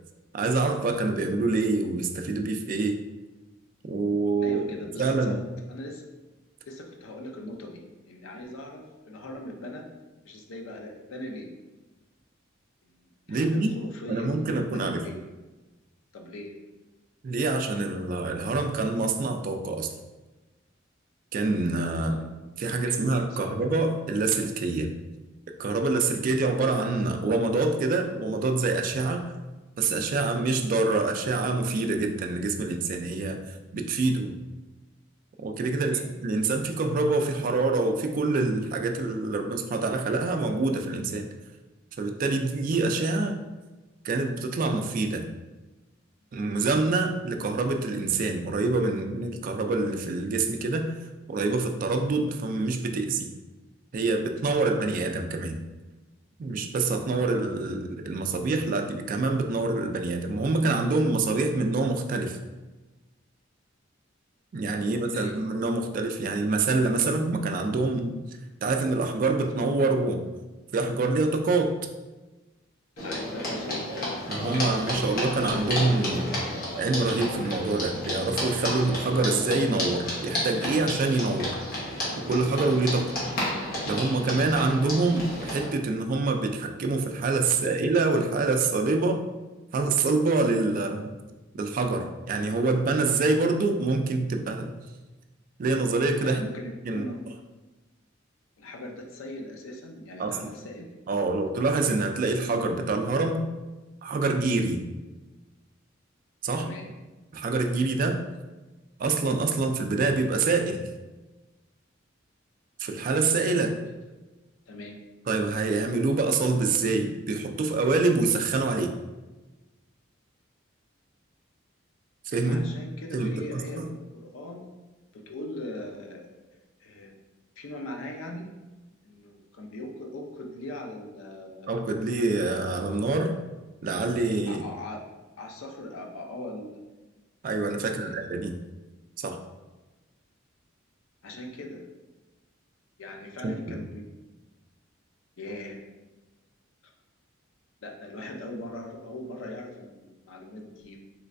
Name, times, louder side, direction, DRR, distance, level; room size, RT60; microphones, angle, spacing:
voice 1, 0.3-3.0 3.8-4.6 5.0-5.4 13.3-13.7 14.1-15.0 17.2-19.9 21.3-22.2 22.6-24.9 25.6-29.3 29.8-34.4 35.4-41.3 42.0-43.4 44.0-45.3 46.3-53.3 53.9-55.6 56.4-62.4 64.5-68.2 68.6-70.2 70.7-71.7 74.3-76.4 76.8-81.6 82.1-83.1 83.9-89.2 89.7-91.1 91.6-94.7 95.6-96.4 96.9-97.1 100.2-100.5 101.1-103.4 104.0-104.8 106.4-106.7 107.3-108.2 109.0-110.9 112.8-113.8 115.3-118.9 122.2-122.6 123.1-123.4 123.8-123.9 131.7-133.3 133.8-134.6 137.4-138.5 139.2-139.4 143.4-143.8, right 3 dB, 45° right, 5 dB, 0.3 m, -26 dB
voice 2, 4.4-5.4 5.7-6.1 6.7-7.8 8.1-9.9 10.2-11.5 12.9-13.0 13.3-15.2 16.1-16.5 21.9-22.4 22.7-23.0 23.3-23.5 35.8-36.1 65.1-65.4 73.0-73.9 87.6-87.7 96.2-97.2 98.6-100.9 106.6-106.9 113.8-113.9 114.7-115.0 122.5-123.8 124.1-124.6 125.1-126.3 126.8-127.1 127.6-128.5 129.0-131.8 134.5-135.0 135.4-136.8 137.8-138.2 141.2-141.8 143.0-144.1 145.4-145.8 147.8-151.0, left 1 dB, 85° left, 2 dB, 0.5 m, -40 dB
sound 1, 73.0-85.7, left 1 dB, 45° left, 1.0 m, -32 dB
3.1 x 3.1 x 2.5 m, 1.1 s
head